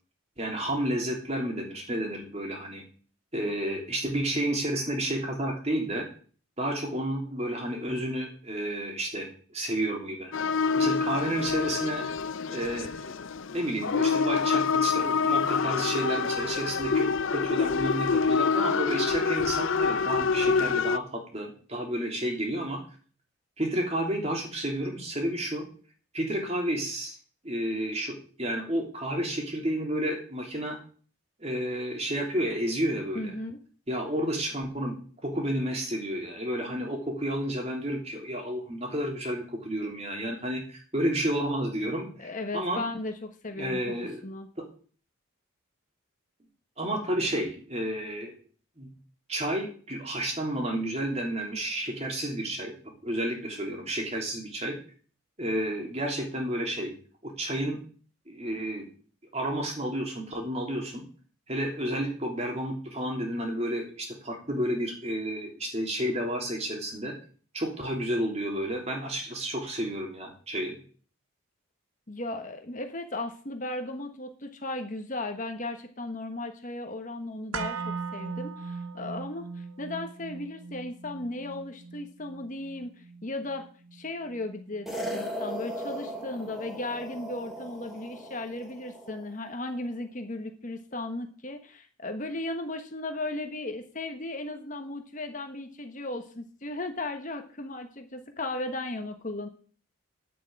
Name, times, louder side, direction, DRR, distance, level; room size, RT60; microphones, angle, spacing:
voice 1, 0.4-2.8 3.3-6.1 6.6-12.1 12.5-13.2 13.5-22.8 23.6-25.7 26.1-27.1 27.4-30.8 31.4-33.2 33.9-42.8 43.5-44.2 44.6-44.7 46.8-48.4 48.8-48.9 49.3-52.7 53.0-54.8 55.4-56.9 57.2-57.8 58.3-58.9 59.3-61.0 61.5-67.1 67.5-70.8, right 1 dB, 30° right, 1 dB, 3.2 m, -31 dB
sound 1, 10.3-21.0, left 5 dB, 65° left, 0.6 m, -26 dB
voice 2, 33.1-33.6 42.2-43.9 44.2-44.5 72.1-99.5, left 2 dB, 35° left, 6 dB, 1.3 m, -36 dB
sound 2, 77.5-85.6 85.9-86.0, right 4 dB, 75° right, 1.1 m, -40 dB
sound 3, 84.9-89.3, equal, ahead, 3.2 m, -37 dB
9.3 x 8.3 x 8.7 m, 0.43 s
head